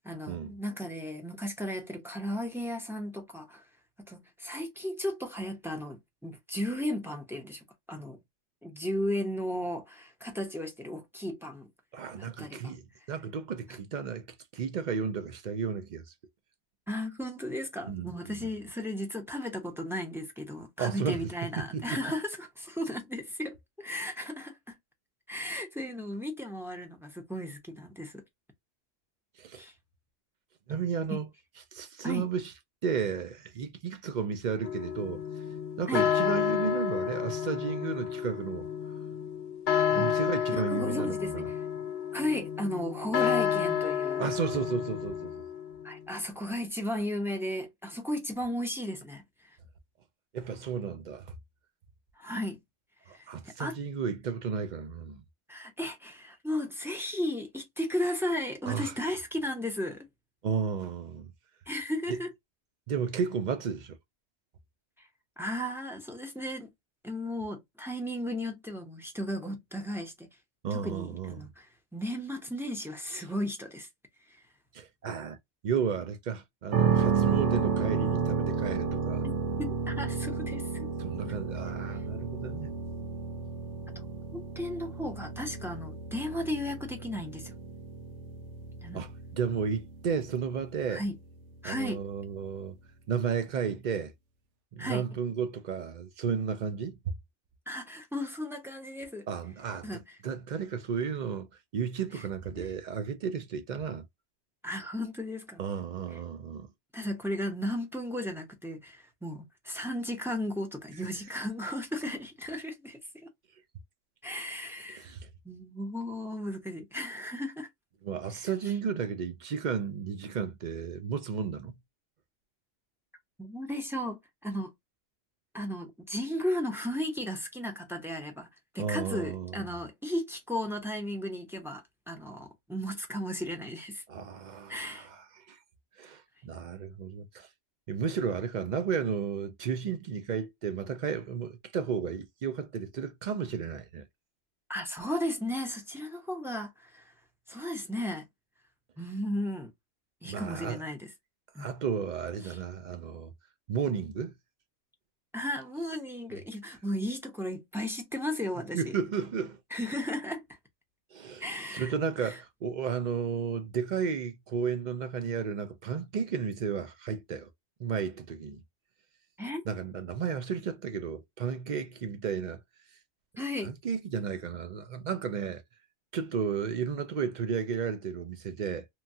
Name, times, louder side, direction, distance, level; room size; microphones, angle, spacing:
voice 1, 0.0-3.6 4.0-8.2 8.6-11.7 12.2-12.7 13.7-13.8 16.9-24.8 25.3-28.2 29.5-29.7 31.1-31.2 32.0-32.3 35.9-36.1 39.9-40.1 40.5-41.6 42.1-44.2 45.8-49.6 52.2-52.6 53.1-53.8 55.5-60.1 61.7-62.3 65.0-65.1 65.4-66.7 67.0-70.3 70.7-73.9 74.3-74.4 79.2-79.3 79.6-80.9 81.2-81.4 81.9-82.0 84.3-87.5 88.8-89.0 90.9-91.2 91.6-92.0 94.8-95.0 97.7-99.3 99.8-100.2 102.1-102.3 102.6-102.7 104.6-105.6 106.1-106.2 106.9-113.0 114.2-115.1 115.4-117.7 118.3-118.5 123.4-124.7 125.5-128.5 128.7-134.0 134.7-135.1 144.7-147.1 147.5-148.2 149.0-149.7 150.2-151.1 151.5-151.7 152.4-152.6 155.3-159.0 159.7-160.4 161.4-161.9 162.2-162.4 169.4-169.6 173.4-173.7, left 1 dB, 5° right, 0.6 m, -35 dB
voice 2, 11.9-14.3 14.5-16.0 17.8-18.4 20.8-21.3 21.6-22.0 29.4-29.6 30.7-31.3 31.7-32.5 32.8-35.4 35.8-38.7 39.9-41.5 44.2-45.4 50.3-51.3 53.1-55.2 58.6-58.9 60.4-61.3 62.1-62.2 62.9-64.0 70.6-71.4 74.7-75.4 75.6-79.2 81.0-82.7 88.9-91.0 91.6-92.8 93.1-94.1 94.7-97.0 99.3-99.9 100.2-101.5 101.7-104.0 105.6-106.7 114.9-115.3 118.0-121.8 128.8-129.6 134.1-135.6 136.0-137.5 137.9-144.0 150.2-150.8 151.6-153.3 153.7-154.3 158.7-159.6 161.1-167.5 167.8-168.6 169.7-172.6 173.6-175.6 176.1-178.8, right 6 dB, 55° right, 0.5 m, -33 dB
sound 1, 34.6-45.8, left 9 dB, 65° left, 0.8 m, -31 dB
sound 2, 76.7-92.6, right 6 dB, 80° right, 1.0 m, -32 dB
3.1 x 2.2 x 2.6 m
omnidirectional pair, 1.2 m